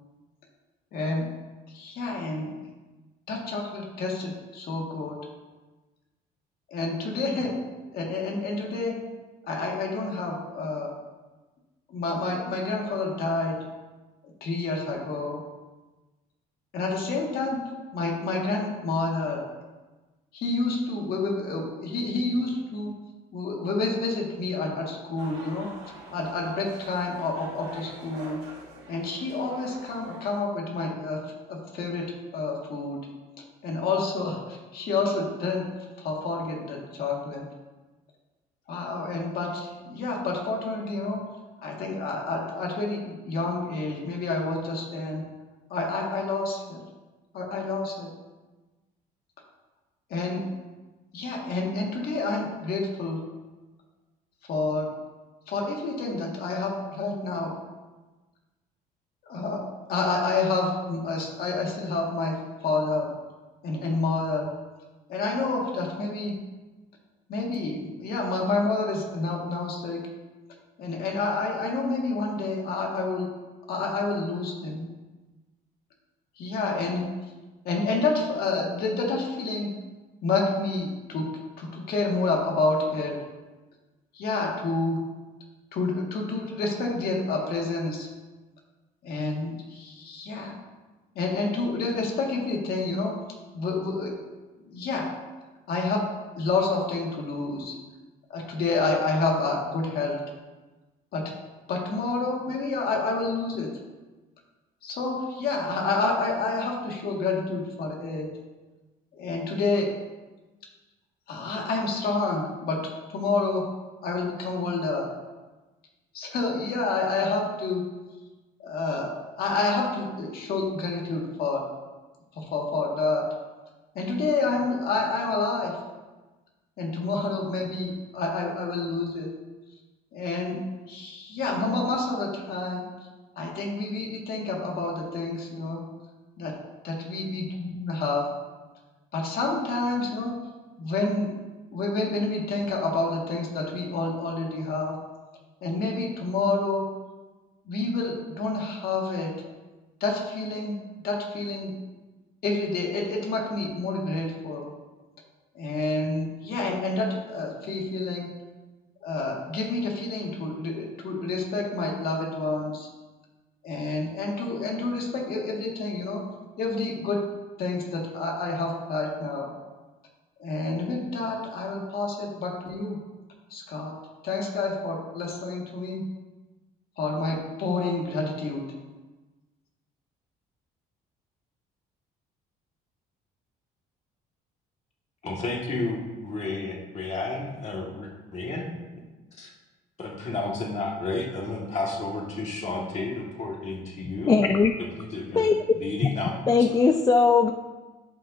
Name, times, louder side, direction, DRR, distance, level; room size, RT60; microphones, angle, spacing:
voice 1, 0.9-1.3 1.7-2.5 3.3-5.2 6.7-7.6 7.9-9.0 9.4-10.9 11.9-13.6 14.4-15.4 16.7-17.6 17.9-19.4 20.3-22.9 23.3-25.7 26.1-28.4 28.9-32.1 32.3-33.1 33.6-35.7 36.0-37.4 38.7-41.2 41.6-45.2 45.7-46.8 47.3-48.1 50.1-50.4 51.1-53.2 54.4-54.9 55.5-57.6 59.2-63.1 63.6-64.5 65.1-66.4 67.3-70.0 70.8-73.3 73.7-74.9 76.4-77.1 77.6-79.7 80.2-81.3 81.6-83.2 84.1-85.0 85.7-88.1 89.0-90.6 91.2-93.2 93.5-94.2 94.7-95.1 95.7-96.1 96.4-97.7 98.3-100.2 101.1-101.3 101.7-103.7 104.8-108.3 109.1-109.9 111.3-112.8 113.1-113.6 114.0-115.1 116.1-117.9 118.6-121.7 122.3-123.3 123.9-125.8 126.8-129.3 130.1-130.6 130.9-132.8 133.4-135.8 136.4-136.5 136.8-138.3 139.1-140.4 140.8-141.3 141.7-145.0 145.6-146.9 147.7-149.3 150.0-150.8 151.0-151.8 152.4-154.7 155.5-158.3 159.0-162.9 163.6-166.3 166.6-167.2 167.6-169.5 170.4-173.0 173.5-174.0 174.2-176.1 177.0-178.7 195.8-195.9, left 3 dB, 65° left, -1 dB, 1.9 m, -29 dB
sound 1, 25.2-30.4, right 1 dB, 80° right, 2.3 m, -45 dB
voice 2, 185.2-188.7 189.4-189.5 190.0-194.3 194.8-195.5 195.8-196.7, left 3 dB, 40° left, -1 dB, 1.8 m, -32 dB
voice 3, 194.2-194.7 195.3-195.6 196.0-196.1 196.5-197.5, left 4 dB, 20° left, 6 dB, 0.3 m, -19 dB
12.0 x 5.5 x 2.7 m, 1.2 s
cardioid pair, 110°, 17 cm